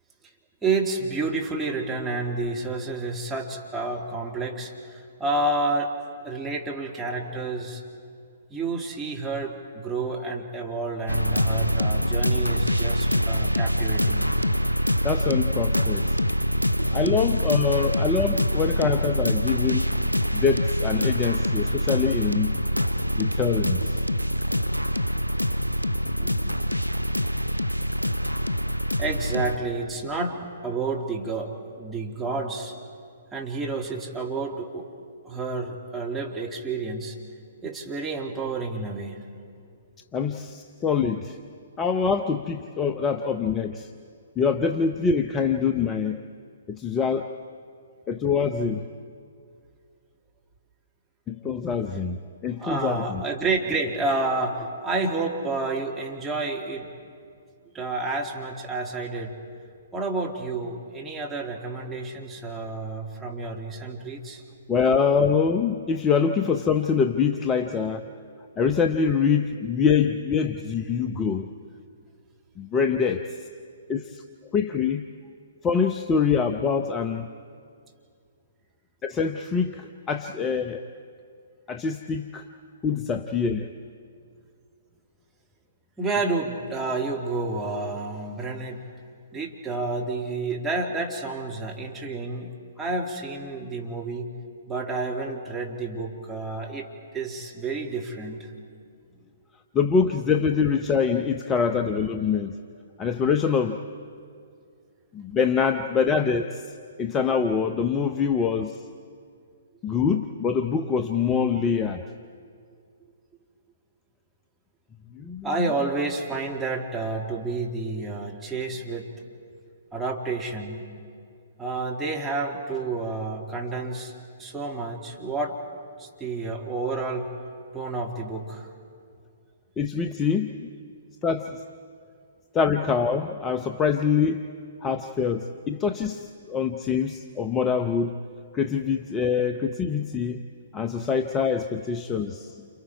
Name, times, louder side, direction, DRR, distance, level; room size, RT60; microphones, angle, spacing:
voice 1, 0.6-5.9 6.2-7.8 8.5-14.3 16.6-16.7 26.2-26.6 29.0-32.7 33.3-34.9 35.2-37.2 37.6-39.2 52.6-56.9 57.7-59.3 59.9-64.4 86.0-88.8 89.3-92.5 92.8-94.3 94.7-96.9 97.1-98.5 115.4-119.1 119.9-120.9 121.6-124.1 124.4-125.6 126.0-127.3 127.7-128.7, right 3 dB, 10° right, -2 dB, 2.4 m, -30 dB
sound 1, 11.1-29.6, equal, 90° left, 0.6 m, -24 dB
voice 2, 15.0-16.2 16.9-19.8 20.3-22.6 23.2-24.0 40.1-41.4 41.8-43.9 44.4-46.2 46.7-47.3 48.1-48.9 51.3-53.2 64.7-68.1 68.6-71.5 72.6-73.5 73.9-74.2 74.5-75.0 75.6-77.3 79.0-80.9 81.7-82.4 82.8-83.7 99.7-102.6 103.0-103.8 105.1-106.7 107.0-108.8 109.8-112.0 115.1-115.5 129.8-130.6 131.2-131.6 132.5-134.5 134.8-138.2 138.5-140.4 140.7-142.7, left 6 dB, 15° left, 7 dB, 0.7 m, -25 dB
29.5 x 28.5 x 4.8 m, 2.3 s
figure-of-eight pair, 120°, 0 cm